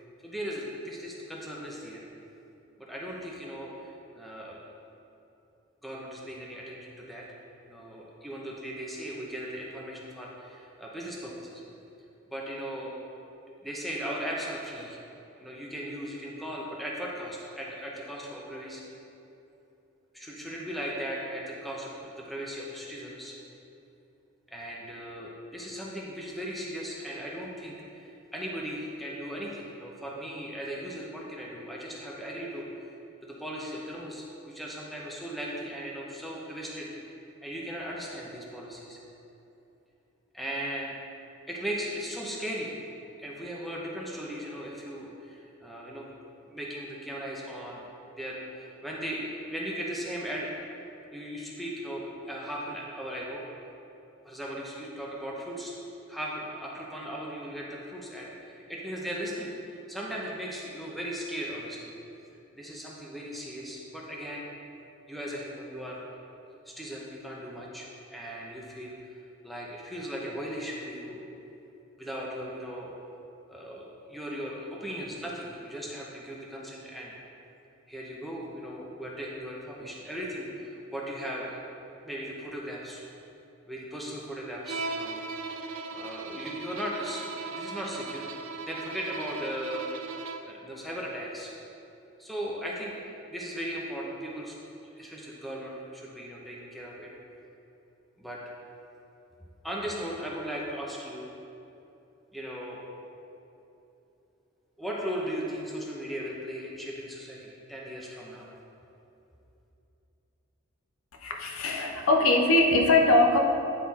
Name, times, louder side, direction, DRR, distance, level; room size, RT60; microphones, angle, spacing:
voice 1, 0.2-2.0 2.8-4.6 5.8-7.3 7.6-11.6 12.3-12.9 13.6-15.0 15.4-18.9 20.1-23.3 24.5-32.7 33.2-36.9 37.4-39.0 40.3-41.0 41.5-42.7 43.2-46.1 46.5-47.8 48.2-50.5 51.1-53.4 54.2-55.8 56.1-62.0 62.6-64.5 65.1-66.1 66.7-68.9 69.4-71.2 72.0-72.9 73.5-77.2 77.9-81.6 82.0-83.0 83.7-85.2 85.9-88.3 88.6-89.9 90.4-91.5 92.2-94.6 95.0-97.1 98.2-98.4 99.6-101.3 102.3-102.8 104.8-108.5, equal, ahead, -4 dB, 0.7 m, -37 dB
Bowed string instrument, 84.7-90.6, right 3 dB, 80° right, 0.5 m, -38 dB
voice 2, 111.2-113.4, left 2 dB, 90° left, 2 dB, 0.7 m, -21 dB
9.3 x 4.2 x 4.1 m, 2.9 s
head